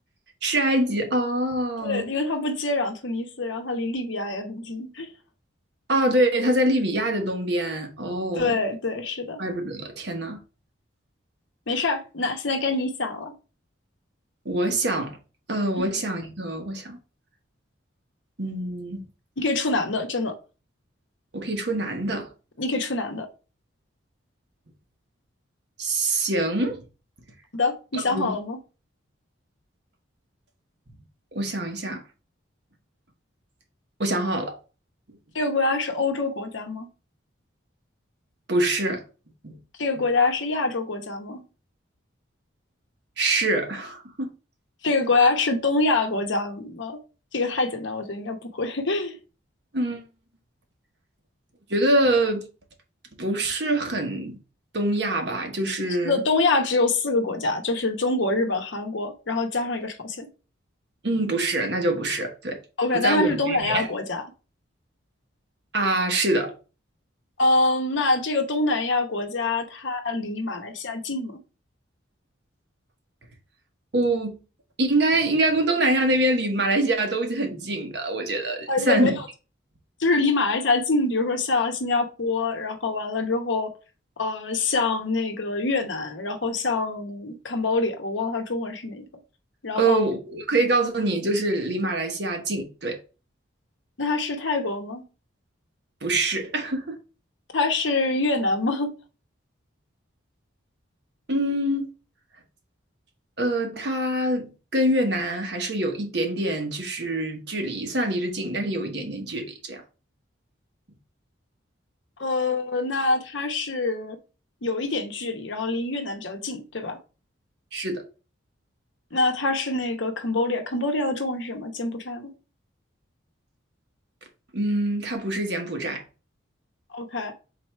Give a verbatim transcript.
是埃及对，哦。因为它不接壤突尼斯，然后它离利比亚也很近。哦，对，它在利比亚的东边哦，对对，是的，怪不得，天呐，没事儿。那现在该你想了。我想，呃，我嗯，想一个，我想，嗯，你可以出男的，真的，我可以出男的，你可以出男的。行，好的，你想好了吗？我想一下，我想好了，这个国家是欧洲国家吗？不是，这个国家是亚洲国家吗？是，这个国家是东亚国家吗？这个太简单，我觉得应该不会。嗯，觉得不是很东亚吧，就那是，东亚只有四个国家，就是中国、日本、韩国，然后加上一个朝鲜。嗯，不是，那就不是，对，OK，那它是不在我们这东南亚国边家。啊，是的，嗯，那这个东南亚国家它离马来西亚近吗？我应该应该跟东南亚那边离马来西亚都很近的，我觉得呃，也没有，算很近。就是离马来西亚近，比如说像新加坡，然后完了之后，呃，像那个越南，然后像 Cambodia，我忘了它中文是哪个。然呃，后，我可以告诉你，就是离马来西亚近，对，那它是泰国吗？不是，它是越南吗？嗯，呃，它跟越南还是有一点点就是距离，算离着近，但是有一点点距离，这样。呃，那它是有一点距离，然后离越南比较近，对吧？是的，那它是那个 Cambodia，Cambodia 的中文是什么？柬埔寨吗嗯，它不是柬埔寨，？OK，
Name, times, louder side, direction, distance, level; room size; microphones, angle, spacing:
voice 1, 0.4-2.0 5.9-8.6 9.4-10.4 14.4-15.2 15.5-17.0 18.4-19.1 21.3-22.3 25.8-26.8 27.9-28.3 31.3-32.0 34.0-34.6 38.5-39.0 39.4-39.6 43.2-44.3 49.7-50.1 51.7-52.5 53.2-54.4 54.7-56.2 61.0-62.6 62.9-63.9 65.7-66.6 73.9-74.4 74.8-79.2 89.7-93.0 96.0-97.0 101.3-101.9 103.4-109.8 117.7-118.1 124.5-126.0, right 1 dB, 55° right, 1.1 m, -25 dB
voice 2, 1.8-5.1 8.4-9.4 11.7-13.3 15.8-15.9 19.4-20.3 22.6-23.3 27.5-28.6 35.3-36.9 39.8-41.4 44.8-47.0 47.3-49.1 56.0-60.3 62.8-64.2 67.4-71.3 78.7-79.1 80.0-83.7 84.2-89.1 89.6-90.1 94.0-95.0 97.5-98.9 112.2-114.2 114.6-117.0 119.1-122.3 126.9-127.3, left 3 dB, 65° left, 0.9 m, -25 dB
4.0 x 2.9 x 4.5 m
head